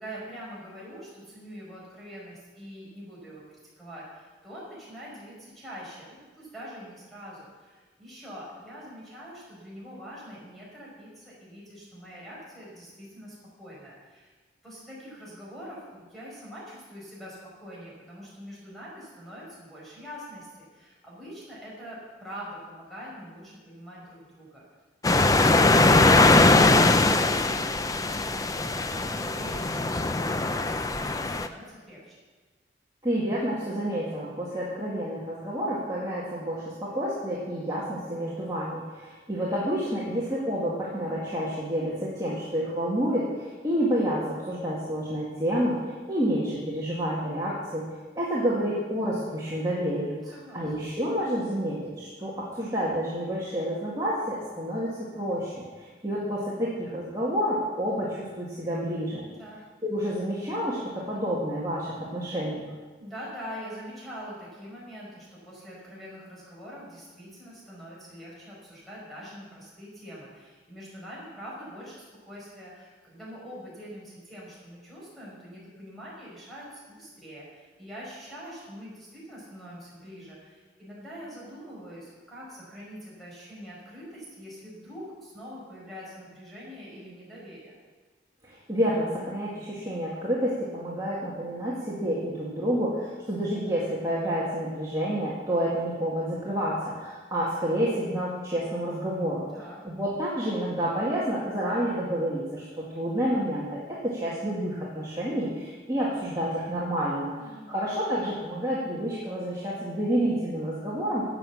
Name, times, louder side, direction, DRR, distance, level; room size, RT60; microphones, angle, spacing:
voice 1, 0.0-3.4 3.8-14.3 14.6-24.6 25.6-32.2 50.2-50.7 59.3-59.6 63.0-87.8 99.5-99.8 107.4-107.8, equal, ahead, -7 dB, 5.2 m, -44 dB
sound 1, 25.0-31.5, left 2 dB, 20° left, 0.4 m, -21 dB
voice 2, 33.0-47.9 48.1-59.2 59.8-62.6 88.4-99.5 99.8-107.3 107.7-111.3, equal, 20° right, -7 dB, 2.0 m, -29 dB
12.5 x 8.2 x 7.1 m, 1.3 s
head